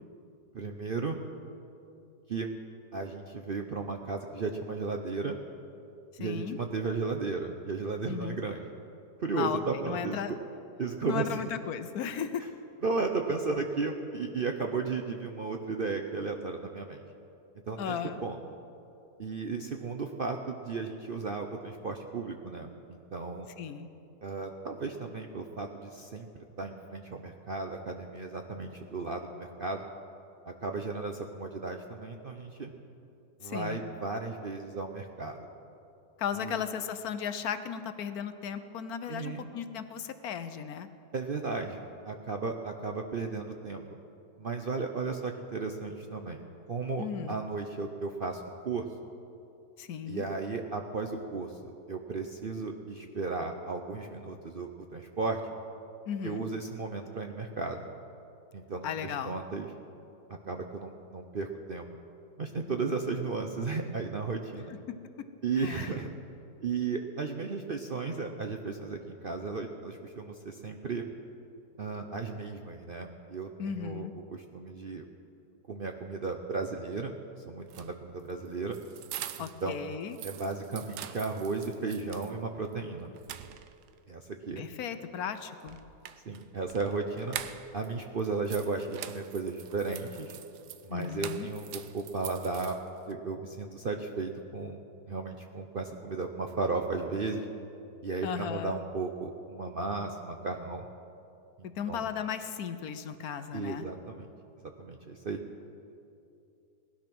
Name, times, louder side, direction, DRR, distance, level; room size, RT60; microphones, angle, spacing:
voice 1, 0.5-1.2 2.3-2.5 2.9-5.4 6.2-8.6 9.2-10.2 10.8-11.3 12.8-17.0 17.7-18.4 19.2-23.5 24.2-26.3 26.6-29.8 30.6-32.7 33.4-35.4 36.4-36.6 39.1-39.5 41.1-43.8 44.4-46.4 46.7-48.9 50.1-55.4 56.2-57.9 58.5-59.7 60.5-61.9 62.4-64.7 65.4-66.1 66.6-71.0 71.8-75.0 75.7-77.1 77.5-78.7 79.4-79.7 80.2-83.1 84.1-84.6 86.3-87.4 87.7-90.4 90.8-97.4 98.0-100.9 101.6-102.0 103.5-104.3 104.8-105.4, right 4 dB, 50° right, 4 dB, 0.7 m, -35 dB
voice 2, 6.2-6.6 8.1-8.4 9.4-10.3 11.1-12.4 17.8-18.2 23.6-23.9 33.4-33.8 36.2-40.9 47.0-47.4 49.8-50.3 56.1-56.4 58.8-59.4 64.7-64.9 65.6-65.9 73.6-74.1 79.4-80.2 84.6-85.8 90.9-91.5 98.2-98.8 101.8-103.9, left 8 dB, 70° left, 10 dB, 1.2 m, -36 dB
sound 1, 77.6-79.7 80.0-82.3 82.7-82.8 83.2-84.0 85.6-87.9 88.2-93.1, right 11 dB, 90° right, 1.3 m, -44 dB
18.5 x 12.5 x 6.1 m, 2.7 s
omnidirectional pair, 1.7 m